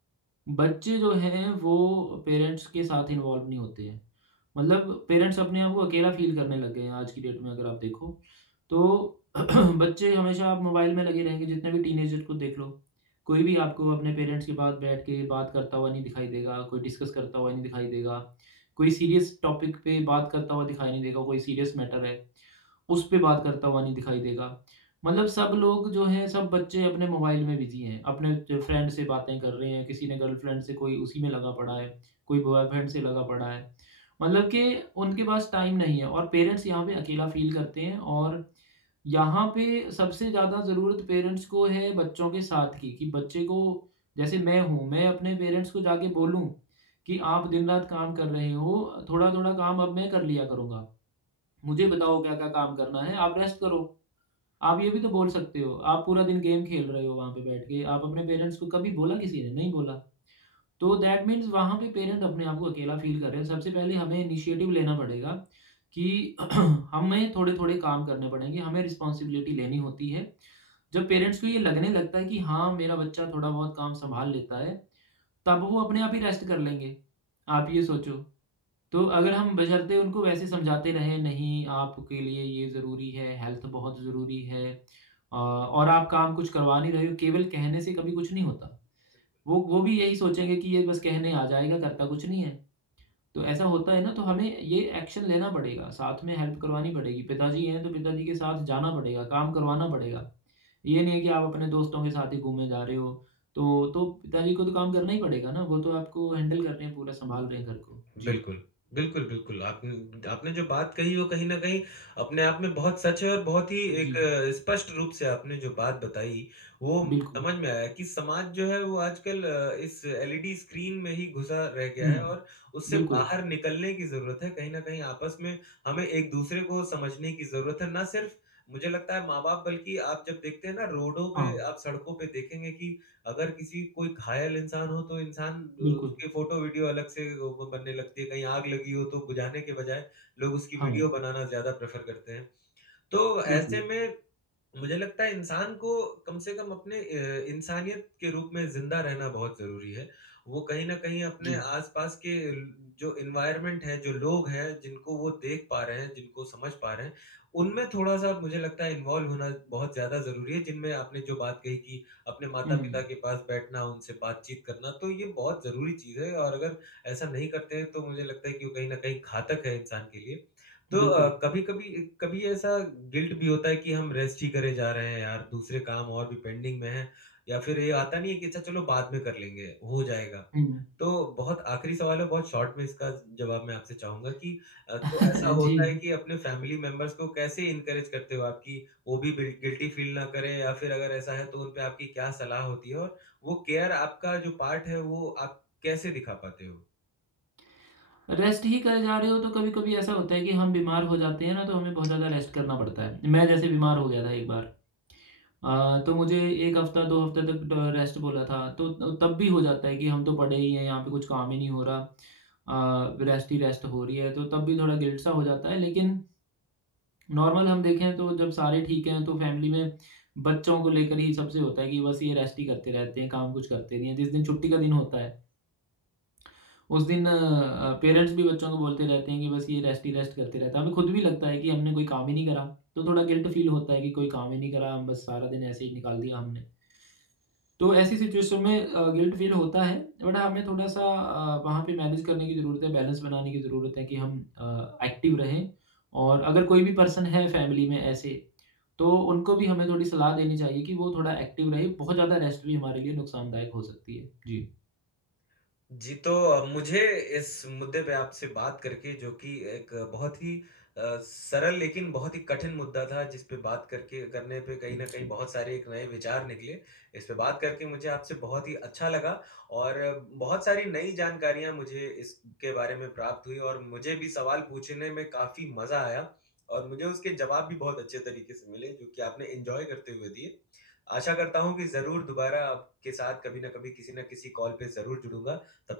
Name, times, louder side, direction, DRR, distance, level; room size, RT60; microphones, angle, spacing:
voice 1, 0.5-4.0 4.5-8.1 8.7-9.1 9.3-12.7 13.3-18.2 18.8-22.2 22.9-24.5 25.0-31.9 32.3-33.6 33.9-38.4 39.0-43.8 44.2-46.5 47.1-50.8 51.6-53.8 54.6-60.0 60.8-65.4 65.9-70.3 70.9-74.8 75.5-76.9 77.5-78.2 78.9-84.7 85.3-88.5 89.5-92.5 93.3-100.3 100.8-103.1 103.5-108.4 114.0-114.2 117.0-117.2 122.0-122.3 122.9-123.2 131.3-131.6 135.8-136.1 140.8-141.0 143.5-143.8 151.4-151.6 162.6-163.0 170.9-171.3 180.5-180.8 185.0-185.9 198.3-204.7 205.2-205.3 205.6-212.3 212.7-216.2 217.3-225.3 226.9-232.7 233.0-236.6 237.8-245.7 246.1-248.4 249.0-254.6 264.9-265.3, right 2 dB, 45° right, 3 dB, 3.3 m, -26 dB
voice 2, 108.2-108.6 108.9-122.4 122.7-128.3 128.7-132.9 133.2-142.4 143.1-144.1 144.7-180.4 181.0-188.8 189.1-195.5 195.8-196.8 255.9-276.2 276.7-285.6, equal, 20° left, 2 dB, 4.9 m, -31 dB
11.0 x 6.7 x 4.6 m, 0.29 s
wide cardioid pair, 90°, 45 cm